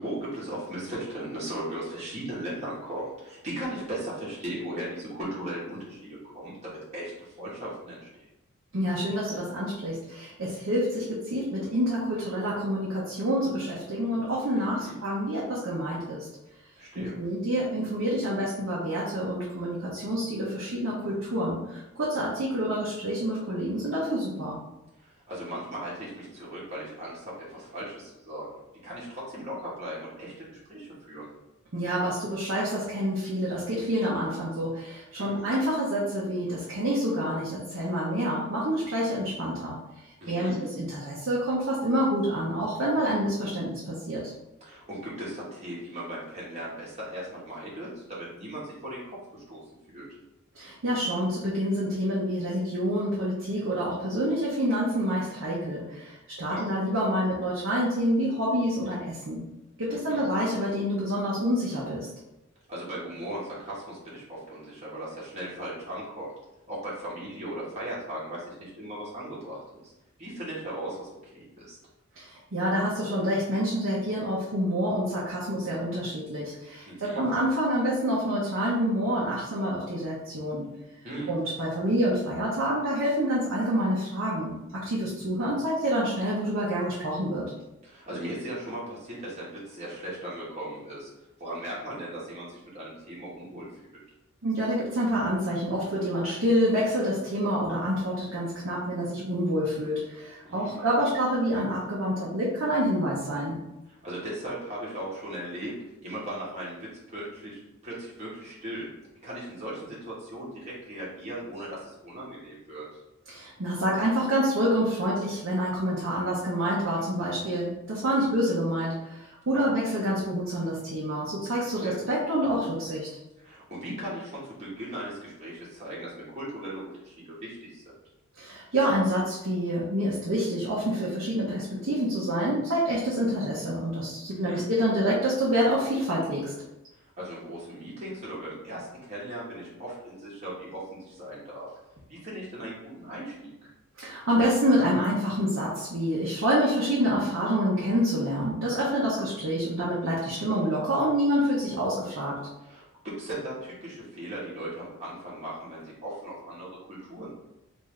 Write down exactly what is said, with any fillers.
Wo gibt es oft Missverständnisse, weil wir aus verschiedenen Ländern kommen? Wie kann ich besser verstehen, woher diese kulturellen Unterschiede kommen, damit echte Freundschaften entstehen? Ja, schön, dass du das ansprichst. Es hilft, sich gezielt mit interkultureller Kommunikation zu beschäftigen und offen nachzufragen, wie etwas gemeint ist. Verstehe. Dir informiere dich am besten über Werte und Kommunikationsstile verschiedener Kulturen. Kurze Artikel oder Gespräche mit Kollegen sind dafür super. Also manchmal halte ich mich zurück, weil ich Angst habe, etwas Falsches zu sagen. Wie kann ich trotzdem locker bleiben und echte Gespräche führen? Ja, was du beschreibst, das kennen viele. Das geht vielen am Anfang so. Schon einfache Sätze wie, das kenne ich so gar nicht, erzähl mal mehr, machen Gespräche entspannter. Mhm. Ehrliches Interesse kommt fast immer gut an, auch wenn mal ein Missverständnis passiert. Und gibt es da Themen, die man beim Kennenlernen besser erstmal meidet, damit niemand sich vor den Kopf gestoßen fühlt? Ja, schon. Zu Beginn sind Themen wie Religion, Politik oder auch persönliche Finanzen meist heikel. Starte da lieber mal mit neutralen Themen wie Hobbys oder Essen. Gibt es dann Bereiche, bei denen du besonders unsicher bist? Also bei Humor und Sarkasmus bin ich oft unsicher, weil das ja schnell falsch ankommt. Auch bei Familie oder Feiertagen weiß ich nicht immer, was angebracht ist. Wie finde ich heraus, was okay ist? Ja, da hast du schon recht. Menschen reagieren auf Humor und Sarkasmus sehr unterschiedlich. Setz am Anfang am besten auf neutralen Humor und achte mal auf die Reaktion. Mhm. Und bei Familie und Feiertagen, da helfen ganz allgemeine Fragen. Aktives Zuhören zeigt dir dann schnell, worüber gern gesprochen wird. Also mir ist ja schon mal passiert, dass der Witz sehr schlecht angekommen ist. Woran merkt man denn, dass jemand sich mit einem Thema unwohl fühlt? Ja, da gibt es ein paar Anzeichen. Oft wird jemand still, wechselt das Thema oder antwortet ganz knapp, wenn er sich unwohl fühlt. Auch Körpersprache wie ein abgewandter Blick kann ein Hinweis sein. Also deshalb habe ich auch schon erlebt, jemand war nach einem Witz plötzlich, plötzlich wirklich still. Wie kann ich in solchen Situationen direkt reagieren, ohne dass es unangenehm wird? Na, sag einfach ganz ruhig und freundlich, wenn ein Kommentar anders gemeint war, zum Beispiel, das war nicht böse gemeint. Oder wechsel ganz behutsam das Thema. So zeigst du Respekt und auch Rücksicht. Und wie kann ich schon zu Beginn eines Gesprächs zeigen, dass mir kulturelle Unterschiede wichtig sind? Ja, ein Satz wie mir ist wichtig, offen für verschiedene Perspektiven zu sein, zeigt echtes Interesse und das signalisiert dann direkt, dass du Wert auf Vielfalt legst. Also in großen Meetings oder beim ersten Kennenlernen bin ich oft unsicher, wie offen ich sein darf. Wie finde ich denn einen guten Einstieg? Am besten mit einem einfachen Satz wie ich freue mich, verschiedene Erfahrungen kennenzulernen. Das öffnet das Gespräch und damit bleibt die Stimmung locker und niemand fühlt sich ausgefragt. Gibt es denn da typische Fehler, die Leute am Anfang machen, wenn sie offen auf andere Kulturen?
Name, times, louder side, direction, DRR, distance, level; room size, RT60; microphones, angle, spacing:
voice 1, 0.0-8.3 14.6-15.0 16.8-17.2 25.0-31.3 35.2-35.4 40.2-40.6 44.6-49.0 49.5-49.6 49.9-50.1 56.5-56.7 59.9-60.3 62.7-66.3 66.7-69.9 70.2-71.8 76.8-77.2 81.0-81.3 87.8-91.1 91.4-93.7 100.4-100.9 103.9-105.7 106.0-108.9 109.2-112.8 119.5-119.7 121.8-122.0 123.4-127.8 134.3-134.7 136.9-141.7 142.1-143.7 150.4-150.7 152.6-157.3, right 1 dB, 30° right, -7 dB, 1.1 m, -38 dB
voice 2, 8.7-16.3 17.0-24.6 31.7-39.8 40.3-44.3 50.5-59.4 59.8-62.1 72.2-80.7 81.3-87.5 94.4-103.6 113.3-123.1 128.4-136.5 144.0-152.4, equal, 65° right, -6 dB, 0.7 m, -27 dB
3.5 x 2.6 x 3.1 m, 0.92 s
head